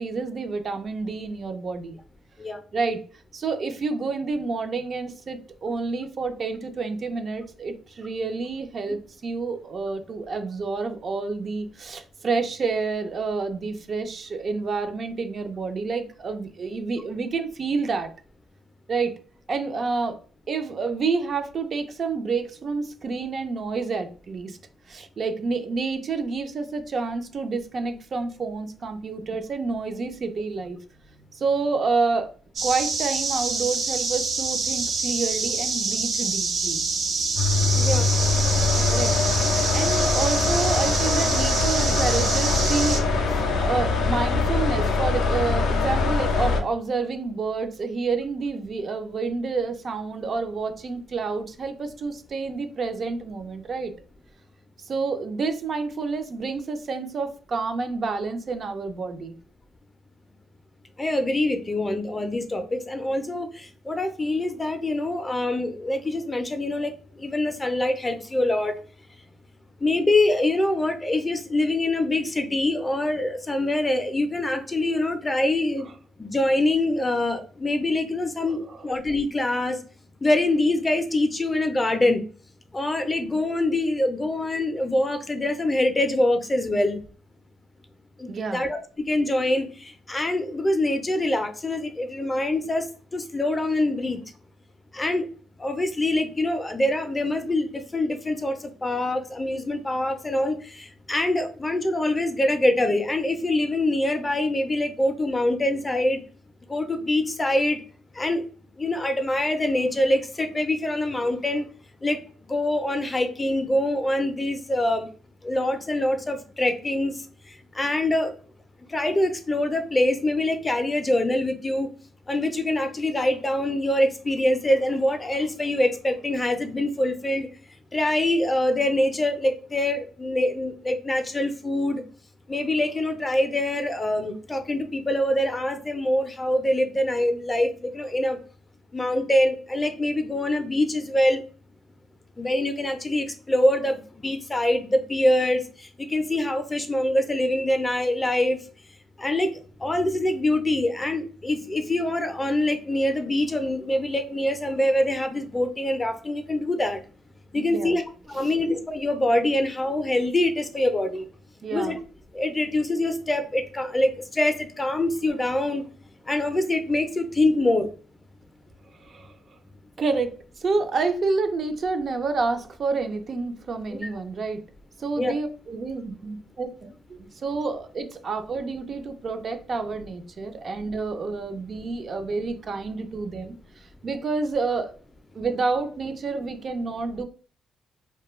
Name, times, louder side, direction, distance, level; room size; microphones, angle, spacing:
voice 1, 0.0-2.0 2.7-3.1 3.3-18.1 18.9-19.1 19.5-20.2 20.5-24.6 24.9-30.8 31.3-32.3 32.6-36.8 38.9-53.9 54.8-59.4 75.8-76.0 78.4-78.9 88.3-88.6 157.5-158.0 158.3-158.6 161.6-162.0 169.0-169.4 170.0-174.6 175.0-183.5 183.8-184.9 185.3-187.2, right 4 dB, 50° right, 0.4 m, -29 dB
sound 1, 32.6-43.0, right 4 dB, 70° right, 1.0 m, -26 dB
sound 2, 37.4-46.6, left 4 dB, 80° left, 0.4 m, -23 dB
voice 2, 37.8-38.1 61.0-68.7 69.8-75.9 76.2-79.8 80.2-82.2 82.7-87.0 88.2-92.8 93.1-94.2 94.9-95.3 95.6-106.2 106.7-107.8 108.2-108.4 108.8-111.7 112.0-112.2 112.5-115.1 115.4-117.1 117.7-118.3 118.9-121.9 122.3-127.5 127.9-132.0 132.5-138.4 138.9-141.4 142.4-145.6 146.1-148.6 149.2-149.5 149.8-157.0 157.5-158.0 158.3-161.3 161.7-162.0 162.3-165.8 166.3-167.9 173.9-174.1 175.2-175.3, left 1 dB, 20° left, 0.4 m, -24 dB
2.2 x 2.2 x 3.0 m
cardioid pair, 90°, 0 cm